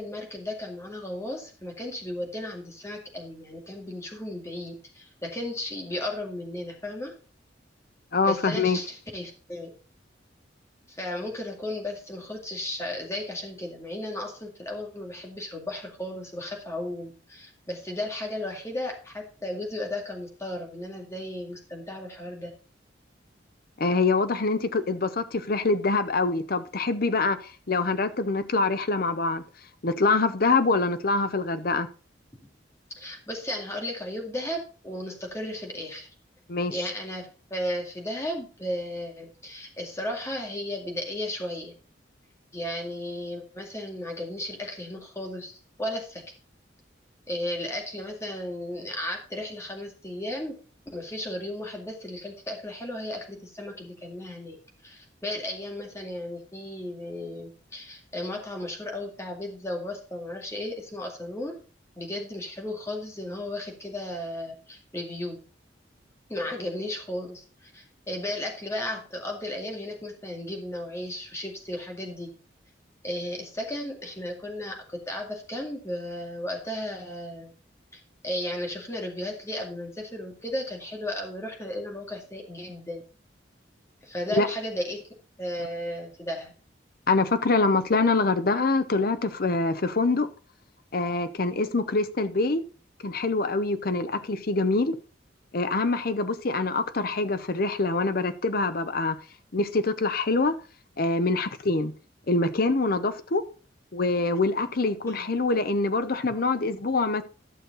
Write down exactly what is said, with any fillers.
المركب ده كان معانا غواص، فما كانش بيودينا عند السمك قوي، يعني كان بنشوفه من بعيد، ما كانش بيقرب مننا، فاهمة؟ اه بس أنا فاهماك. شايف يعني، فممكن أكون بس ما خدتش زيك عشان كده، مع إن أنا أصلا في الأول ما بحبش البحر خالص وبخاف أعوم، بس ده الحاجة الوحيدة. حتى جوزي وقتها كان مستغرب إن أنا إزاي مستمتعة بالحوار ده. آه، هي واضح ان انت ك- اتبسطتي في رحلة دهب قوي. طب تحبي بقى لو هنرتب نطلع رحلة مع بعض، نطلعها في دهب ولا نطلعها في الغردقة؟ بصي أنا هقولك عيوب دهب ونستقر في الآخر. ماشي. يعني أنا في في دهب، آه، الصراحة هي بدائية شوية. يعني مثلا ما عجبنيش الأكل هناك خالص ولا السكن. آه، الأكل مثلا قعدت رحلة خمس أيام، مفيش غير يوم واحد بس اللي كلت فيه أكلة حلوة، هي أكلة السمك اللي كلناها هناك. باقي الأيام مثلا يعني في آه، مطعم مشهور قوي بتاع بيتزا وباستا ومعرفش ايه اسمه أصالون، بجد مش حلو خالص، ان هو واخد كده ريفيو، ما عجبنيش خالص. آه، باقي الأكل بقى هتقضي الأيام هناك، مثلا جبنة وعيش وشيبسي والحاجات دي. آه، السكن احنا كنا كنت قاعدة في كامب آه، وقتها. آه، يعني شفنا ريفيوهات ليه قبل ما نسافر وكده، كان حلو قوي، رحنا لقينا موقع سيء جدا، فده لا، حاجة ضايقتني آه، في دهب. انا فاكرة لما طلعنا الغردقة طلعت في في فندق، آه، كان اسمه كريستال باي، كان حلو قوي وكان الاكل فيه جميل. آه، اهم حاجه بصي، انا اكتر حاجه في الرحله وانا برتبها ببقى نفسي تطلع حلوه، آه، من حاجتين: المكان ونظافته و- والاكل يكون حلو، لان برضو احنا بنقعد اسبوع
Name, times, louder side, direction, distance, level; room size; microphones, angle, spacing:
voice 1, 0.0-7.1 8.3-9.7 10.9-22.5 33.0-36.1 36.7-41.7 42.5-46.2 47.3-50.6 50.9-54.6 54.8-61.5 62.0-65.4 66.3-72.3 73.0-77.5 77.9-83.0 84.0-85.1 85.4-86.5 105.1-105.3, left 1 dB, 15° left, 2.1 m, -35 dB
voice 2, 8.1-8.8 23.8-27.4 27.7-29.4 29.8-31.9 36.5-36.7 84.4-84.5 87.1-90.3 90.9-92.6 93.0-95.0 95.5-99.2 99.5-100.5 101.0-101.9 102.3-103.4 103.9-107.2, left 3 dB, 55° left, 0.8 m, -25 dB
12.0 x 6.4 x 4.1 m
head